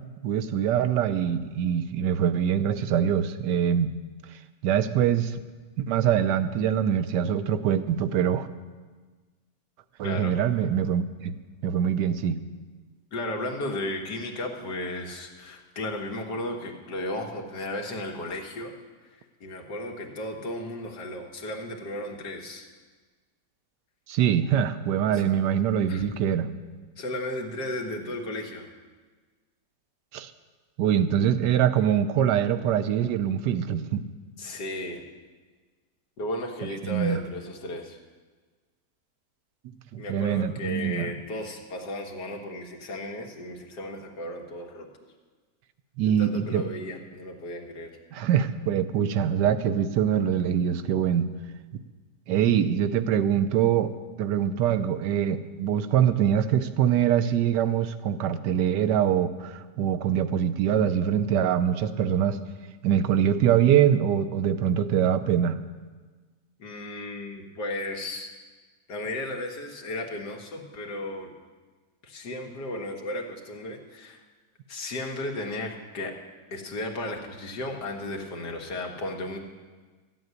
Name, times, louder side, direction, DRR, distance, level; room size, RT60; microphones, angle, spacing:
voice 1, 0.2-3.9 4.6-5.4 5.8-8.5 10.0-11.4 11.6-12.4 24.1-26.5 30.1-30.3 30.8-34.0 36.8-37.2 39.9-41.1 46.0-46.6 48.1-51.3 52.3-53.9 54.2-62.4 62.8-65.6, right 9 dB, 85° right, 11 dB, 1.3 m, -24 dB
voice 2, 10.0-10.4 13.1-18.7 19.1-22.7 25.1-25.2 25.9-26.1 27.0-28.7 34.4-35.0 36.2-38.0 40.0-44.9 46.1-47.9 66.6-68.3 68.9-71.3 72.0-74.2 74.7-76.1 76.5-79.4, left 1 dB, 85° left, 2 dB, 2.2 m, -34 dB
14.0 x 7.9 x 9.5 m, 1.4 s
omnidirectional pair, 1.8 m